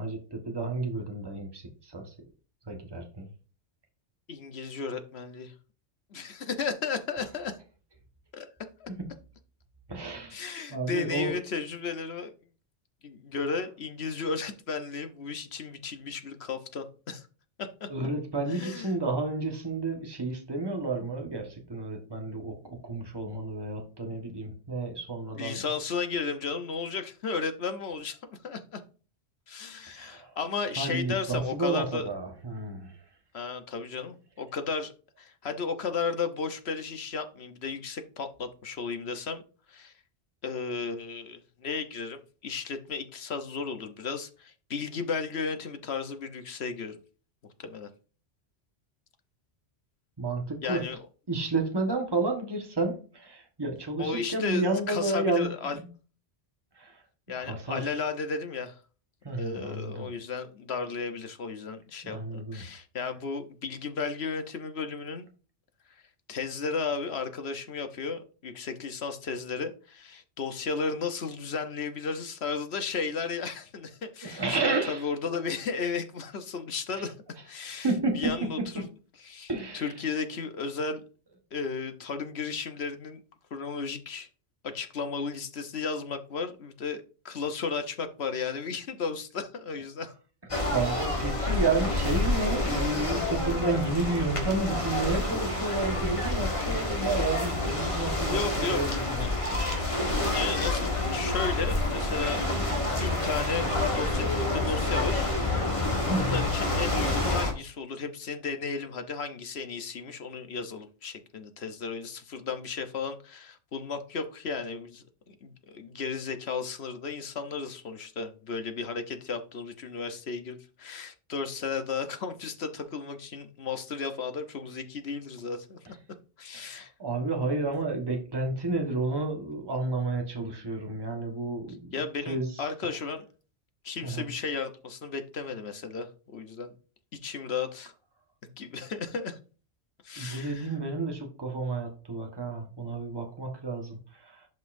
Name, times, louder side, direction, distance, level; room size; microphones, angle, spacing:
voice 1, 0.0-2.1 2.7-3.3 8.9-9.1 9.9-10.4 10.7-11.3 17.9-25.6 29.9-30.3 30.8-33.0 50.2-50.8 51.3-55.9 56.8-57.0 57.4-58.0 59.2-60.1 62.0-62.7 74.2-75.0 76.9-77.1 77.8-78.8 79.5-79.9 90.6-99.5 106.0-106.5 126.5-132.6 134.0-134.3 140.2-144.5, right 3 dB, 20° right, 1.4 m, -31 dB
voice 2, 4.3-5.5 6.1-7.6 8.3-8.5 8.8-8.9 10.3-12.3 13.0-17.3 17.6-17.9 18.5-18.9 25.4-28.8 29.5-32.1 33.3-34.9 35.2-39.4 39.7-39.9 40.4-47.0 47.6-47.9 50.6-51.0 54.0-55.8 57.3-58.8 59.4-65.3 66.3-74.6 74.9-77.1 77.5-78.8 79.3-81.0 81.5-83.2 83.5-84.3 84.6-90.1 98.3-98.8 99.2-99.6 100.3-102.4 103.0-105.3 106.2-125.8 126.4-126.9 131.9-133.3 133.8-136.8 137.2-137.9 138.6-139.4 140.0-140.7, left 5 dB, 65° left, 1.2 m, -34 dB
sound 1, 90.5-107.5, left 2 dB, 30° left, 1.5 m, -28 dB
11.0 x 5.5 x 2.6 m
omnidirectional pair, 1.2 m